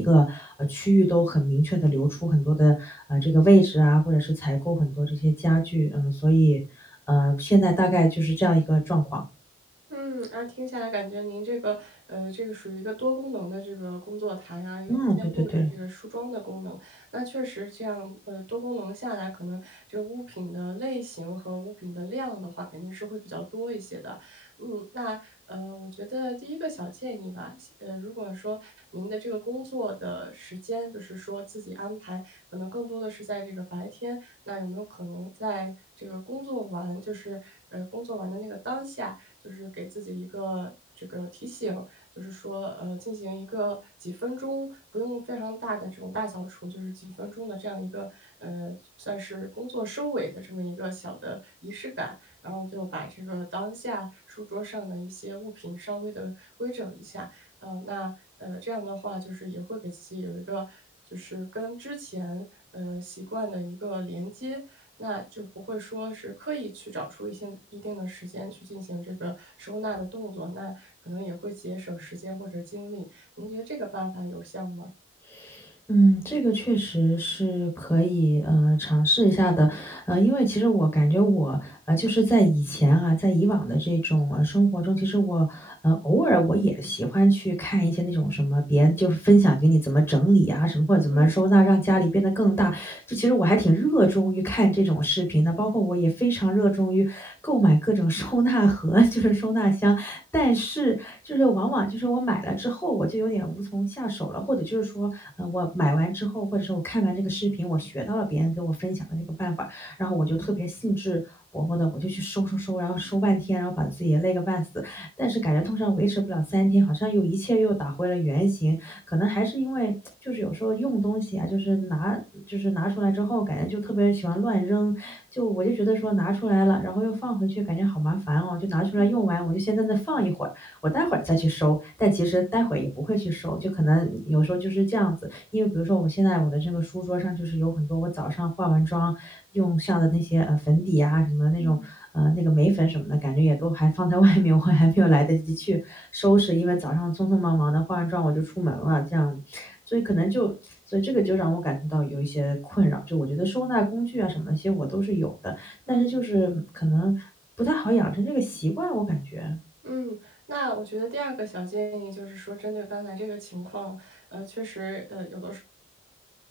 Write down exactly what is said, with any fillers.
一个，呃，区域都很明确地留出很多的，呃，这个位置啊，或者是采购很多这些家具，嗯，所以，呃，现在大概就是这样一个状况。嗯，那听下来感觉您这个，呃，这个属于一个多功能的这个工作台啊，又嗯，对兼顾着这对对。个梳妆的功能。那确实这样，呃，多功能下来，可能这个物品的类型和物品的量的话，肯定是会比较多一些的。嗯，那，呃，我觉得第一个小建议吧，呃，如果说您的这个工作的时间，就是说自己安排，可能更多的是在这个白天，那有没有可能在这个工作完就是，呃，工作完的那个当下，就是给自己一个这个提醒，就是说，呃，进行一个几分钟，不用非常大的这种大扫除，就是几分钟的这样一个，呃，算是工作收尾的这么一个小的仪式感。然后就把这个当下书桌上的一些物品稍微地规整一下。呃，那，呃，这样的话就是也会给自己有一个就是跟之前，呃，习惯的一个连接，那就不会说是刻意去找出一些一定的时间去进行这个收纳的动作，那可能也会节省时间或者精力。您觉得这个办法有效吗？嗯，这个确实是可以，呃，尝试一下的。呃，因为其实我感觉我，呃，就是在以前啊，在以往的这种，呃，生活中，其实我，呃，偶尔我也喜欢去看一些那种什么别人就是分享给你怎么整理啊，什么或者怎么收纳，让家里变得更大。就其实我还挺热衷于看这种视频的，包括我也非常热衷于购买各种收纳盒，就是收纳箱。但是就是往往就是我买了之后，我就有点无从下手了，或者就是说，呃，我买完之后，或者是我看完这个视频，我学到了别人给我分享的这个办法，然后我就特别兴致勃勃地我就去收收收，然后收半天，然后把自己也累个半死。但是感觉通常维持不了三天，好像又一切又打回了原形。可能还是因为就是有时候用东西啊，就是拿就是拿出来之后，感觉就特别喜欢乱扔。就我就觉得说拿出来了，然后又放回去，感觉好麻烦哦，就拿出来用完，我就先在那放一会儿，我待会儿再去收。但其实待会儿也不会去收，就可能有时候就是这样子。因为比如说我现在我的这个书桌上就是有很多我早上化完妆用上的那些，呃，粉底啊，什么那种，呃，那个眉粉什么的，感觉也都还放在外面，我还没有来得及去收拾。因为早上匆匆忙忙地化完妆我就出门了，这样。所以可能就所以这个就让我感觉到有一些困扰，就我觉得收纳工具啊什么的，其实我都是有的，但是就是可能不太好养成这个习惯，我感觉。嗯，那我觉得第二个小建议就是说针对刚才这个情况，呃，确实，呃，有的时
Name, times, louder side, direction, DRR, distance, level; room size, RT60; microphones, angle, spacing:
voice 1, 0.0-9.2 14.9-15.2 15.5-15.7 75.3-111.2 111.5-119.9 120.2-122.2 122.5-150.5 150.9-157.3 157.6-159.6, right 1 dB, 15° left, 1 dB, 3.8 m, -23 dB
voice 2, 9.9-60.8 61.1-74.9 91.1-91.3 99.6-99.7 129.0-129.1 131.1-131.2 141.6-141.9 155.9-156.1 159.8-165.6, right 1 dB, 90° right, 1 dB, 4.1 m, -35 dB
9.7 x 8.0 x 2.5 m, 0.27 s
head